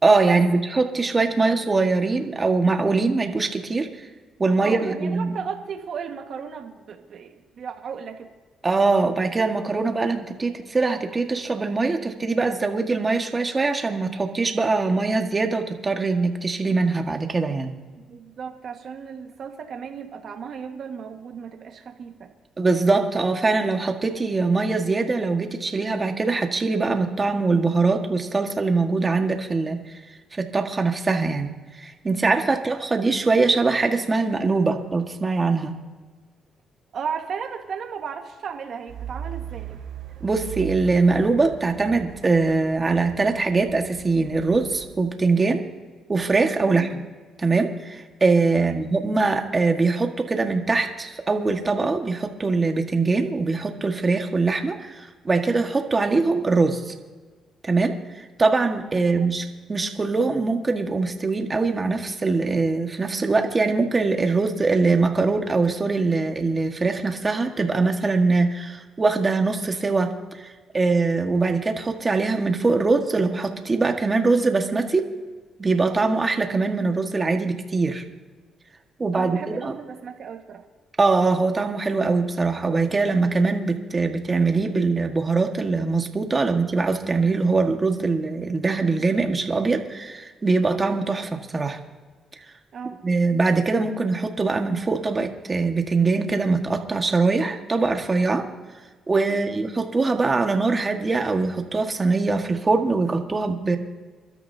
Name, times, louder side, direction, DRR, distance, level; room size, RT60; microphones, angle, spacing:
voice 1, 0.0-3.9 4.4-5.3 8.6-17.7 22.6-30.0 30.3-35.7 40.2-45.6 46.1-46.9 47.4-56.9 57.6-70.5 70.7-75.1 75.6-78.0 79.0-79.7 81.0-91.8 93.0-98.5 99.1-103.8, right 3 dB, 30° right, 4 dB, 1.7 m, -22 dB
voice 2, 4.6-8.3 18.0-22.3 32.1-32.6 36.9-39.8 46.6-46.9 48.5-48.8 59.1-59.3 79.1-80.6 92.7-93.0 99.3-99.5, right 6 dB, 60° right, 4 dB, 1.6 m, -35 dB
sound 1, 38.9-45.0, right 10 dB, 75° right, 4.2 m, -38 dB
27.0 x 13.0 x 2.8 m, 1.4 s
cardioid pair, 90°, 0 cm